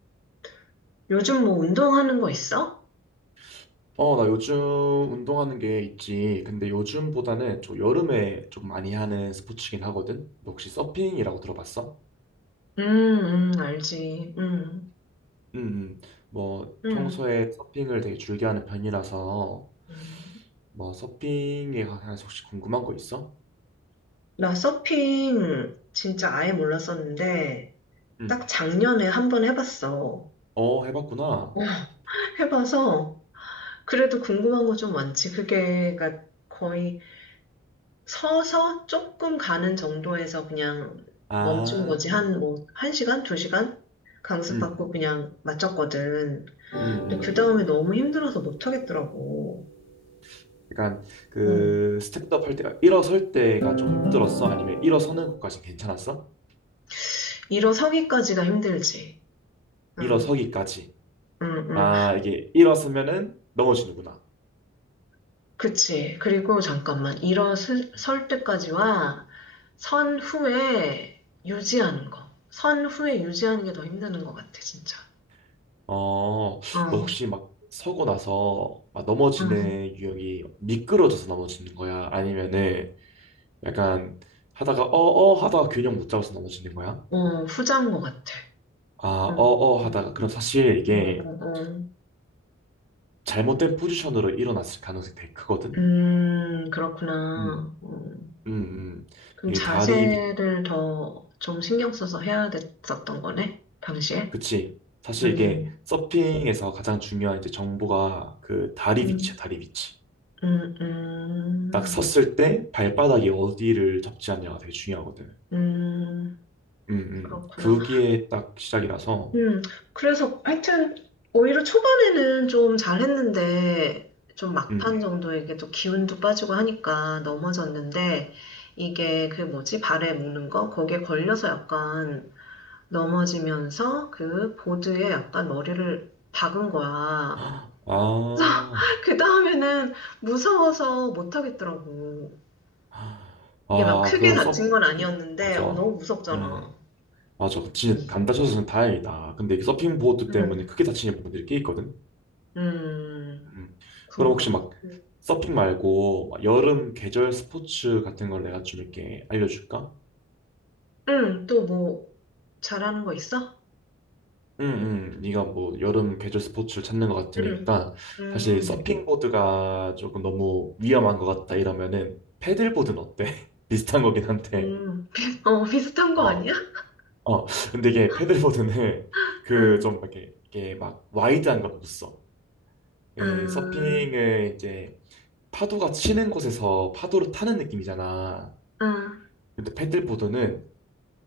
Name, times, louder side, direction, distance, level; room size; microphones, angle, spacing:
voice 1, 1.1-2.7 12.8-14.8 16.8-17.2 19.9-20.3 24.4-27.6 28.3-30.2 31.5-36.2 36.5-37.3 38.1-41.0 41.4-43.8 44.2-49.6 51.4-51.7 56.9-59.1 60.0-60.3 61.4-62.1 65.6-71.1 71.4-72.3 72.5-75.0 76.7-77.1 79.4-79.7 87.1-88.4 89.3-89.5 89.8-90.0 90.9-91.9 95.7-98.3 99.4-103.5 103.8-104.3 105.2-105.7 109.0-109.3 110.4-112.1 115.5-116.4 117.3-118.0 119.3-121.0 121.3-124.0 124.4-136.0 136.3-137.5 138.4-142.3 143.7-146.7 147.9-148.1 150.3-150.6 152.5-153.5 154.1-154.5 154.8-154.9 161.1-162.0 162.6-163.5 167.3-167.6 168.2-168.8 174.5-176.8 178.1-178.2 179.1-179.8 183.2-184.1 188.8-189.2, left 3 dB, 80° left, 3.1 m, -25 dB
voice 2, 4.0-11.9 15.5-15.9 16.3-16.7 16.9-17.4 17.7-19.6 20.0-20.3 20.7-23.2 28.2-28.3 30.6-31.5 41.3-42.2 44.5-44.7 46.8-47.3 50.3-50.4 50.8-56.2 60.0-60.9 61.8-64.1 75.9-77.4 77.7-82.9 83.6-84.1 84.6-87.0 89.0-91.2 93.3-95.7 97.4-97.6 98.5-100.1 104.4-104.7 105.0-105.6 105.9-109.9 111.7-115.3 116.9-119.3 124.7-124.9 137.4-138.8 142.9-143.3 143.7-144.5 144.9-145.0 145.4-145.8 146.3-146.6 147.4-151.9 153.5-154.6 155.3-159.9 164.6-172.1 172.4-173.4 173.7-174.7 176.2-176.4 177.3-179.0 179.5-180.3 180.5-182.1 183.2-184.9 185.5-188.5 189.6-190.7, right 1 dB, 35° right, 2.7 m, -25 dB
sound 1, 46.7-49.3 53.6-55.3, right 1 dB, 60° left, 5.3 m, -29 dB
16.5 x 8.9 x 4.7 m
head